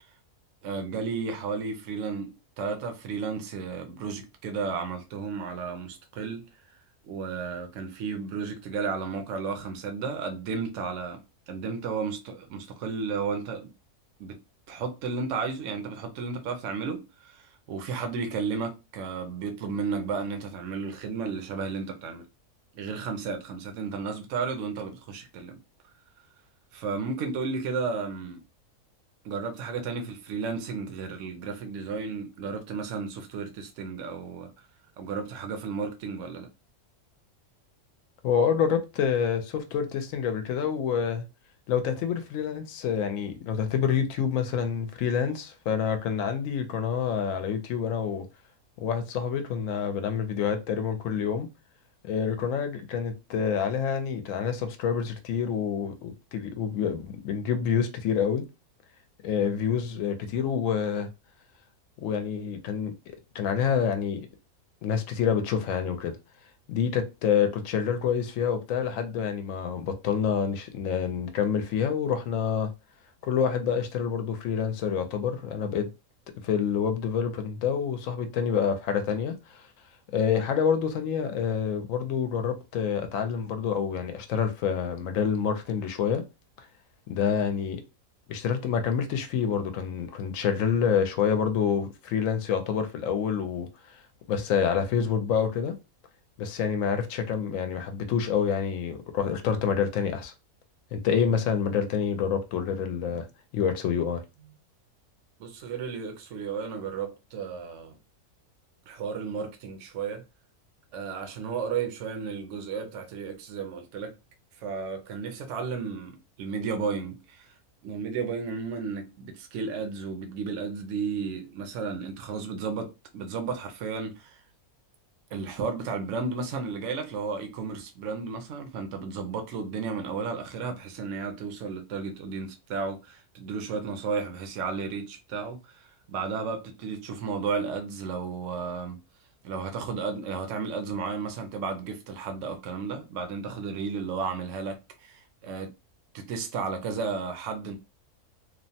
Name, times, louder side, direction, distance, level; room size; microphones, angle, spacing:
voice 1, 0.6-6.5 7.1-13.7 14.2-14.4 14.7-22.2 22.7-25.6 26.7-28.4 29.2-34.5 35.0-36.5 105.4-108.0 108.9-110.2 110.9-114.2 114.6-117.5 117.8-124.4 125.3-139.0 139.4-145.7 146.1-147.8, right 5 dB, 65° right, 0.9 m, -33 dB
voice 2, 38.2-41.2 41.7-48.2 48.8-51.5 52.0-58.4 59.2-61.1 62.0-62.9 63.3-64.3 64.8-66.1 66.7-72.7 73.2-75.9 76.4-79.6 80.1-86.2 87.1-87.8 88.3-94.0 94.3-95.7 96.4-100.3 100.9-103.3 103.5-104.2, left 7 dB, 70° left, 0.9 m, -27 dB
3.1 x 2.1 x 2.7 m
omnidirectional pair, 1.6 m